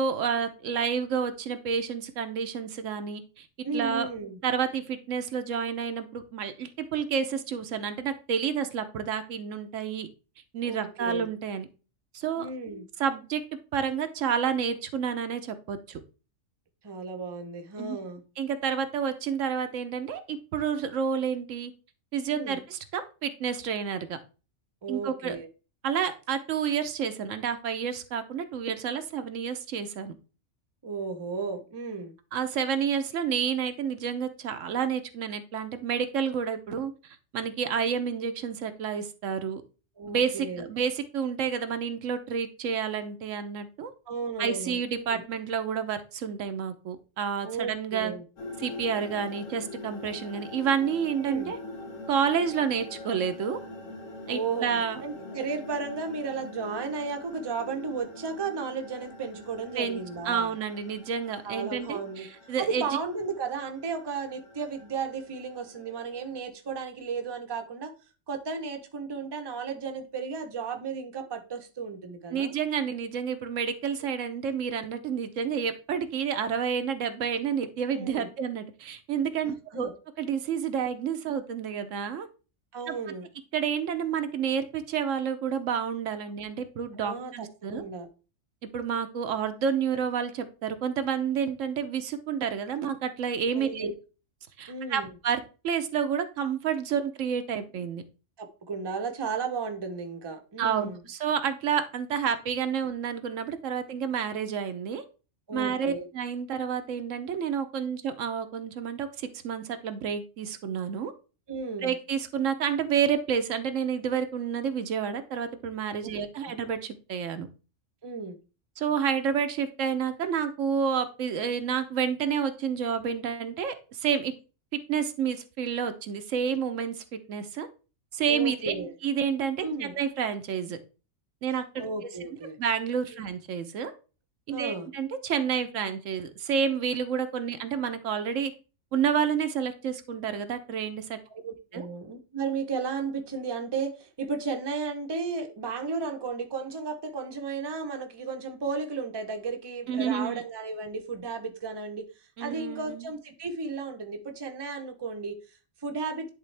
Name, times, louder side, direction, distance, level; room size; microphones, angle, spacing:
voice 1, 0.0-3.5 3.7-4.1 4.4-10.1 10.5-11.7 12.1-12.5 13.0-13.4 13.7-16.0 17.8-18.0 18.4-21.7 22.1-24.2 24.9-25.4 25.8-30.2 32.3-39.6 40.1-43.9 44.4-48.1 48.6-51.6 52.1-53.6 54.3-55.0 59.8-62.8 72.3-79.9 80.2-82.3 82.9-83.0 83.5-87.8 88.7-93.9 94.6-98.0 100.6-105.0 105.5-111.1 111.8-117.5 118.8-124.3 124.9-127.7 128.1-128.7 129.0-130.8 131.4-131.8 132.6-133.9 134.5-138.5 138.9-141.2 141.7-141.8 149.9-150.4 152.4-153.1, right 7 dB, 80° right, 1.1 m, -29 dB
voice 2, 3.6-4.4 10.6-11.3 12.4-12.9 16.8-18.2 22.3-22.6 24.8-25.5 30.8-32.1 40.0-40.7 44.1-45.2 47.4-48.2 51.2-51.5 54.3-54.7 55.0-60.5 61.4-62.3 62.6-67.9 68.3-72.6 77.9-78.3 79.4-79.9 82.7-83.3 87.0-88.1 93.5-93.9 94.7-95.2 98.4-101.0 105.5-106.1 111.5-112.0 116.1-116.5 118.0-118.4 128.3-128.9 129.6-129.9 131.8-132.6 133.1-133.2 134.5-134.9 141.3-156.3, right 4 dB, 25° right, 0.6 m, -34 dB
sound 1, 48.4-66.4, left 2 dB, 90° left, 1.4 m, -44 dB
10.5 x 3.7 x 3.3 m
omnidirectional pair, 1.3 m